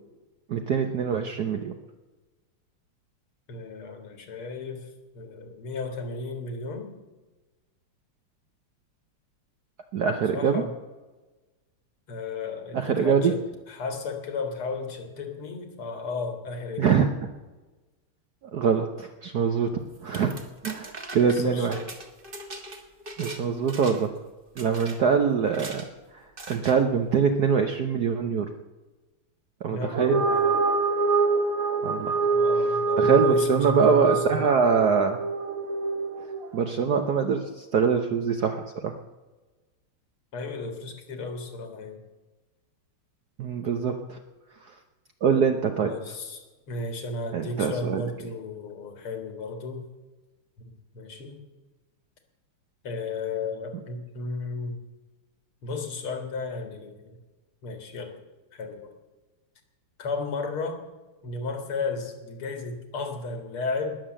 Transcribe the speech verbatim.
ميتين واتنين وعشرين مليون. آه، أنا شايف آه، مية وتمانين مليون. لآخر إجابة. صح؟ آه، أنت آخر كده إجابة دي. بتشت حاسك كده بتحاول تشتتني، فأه آخر إجابة. غلط، مش مظبوطة. كده اتنين واحد. خمستاشر. مش مظبوطة والله. لما انتقل انتقل ب ميتين واتنين وعشرين مليون يورو. انت يا متخيل؟ نهار أبيض. والله. آه، ده تخيل ماشي برشلونة بقى شكلها وقتها. هيصرف. برشلونة وقتها ما قدرتش تستغل الفلوس دي صح الصراحة. أيوة، ده فلوس كتير أوي الصراحة يعني. مم، بالظبط. قول لي انت طيب. بس ماشي، أنا هديك انت سؤال سؤالك ايه؟ برضو حلو برضو. ماشي. آه م- م- بص السؤال ده يعني. ماشي يلا. حلو برضو. كم مرة نيمار فاز بجائزة أفضل لاعب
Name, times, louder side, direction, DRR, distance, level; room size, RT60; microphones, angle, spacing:
voice 1, 0.5-1.7 9.9-10.6 12.7-13.3 16.8-17.1 18.5-20.3 20.6-21.7 23.2-24.1 24.6-25.8 26.1-28.5 29.6-30.2 31.8-32.2 33.0-35.2 36.5-39.0 43.4-44.2 45.2-45.9 47.3-48.0, right 6 dB, 60° right, 5 dB, 1.2 m, -24 dB
voice 2, 3.5-4.9 5.1-6.9 10.3-10.7 12.1-13.4 13.7-17.0 21.2-21.9 29.7-30.6 32.3-34.6 40.3-42.0 45.8-49.8 50.6-51.4 52.8-54.7 55.6-57.0 57.6-58.1 58.5-58.9 60.0-60.8 61.2-64.0, left 3 dB, 75° left, 5 dB, 2.8 m, -34 dB
sound 1, 19.9-23.4 23.7-24.2 24.6-25.0 25.5-25.9 26.4-26.8, right 2 dB, 25° right, 1.5 m, -40 dB
sound 2, 29.9-36.5, right 3 dB, 75° right, 2.5 m, -25 dB
20.0 x 7.2 x 7.6 m, 1.2 s
omnidirectional pair, 2.4 m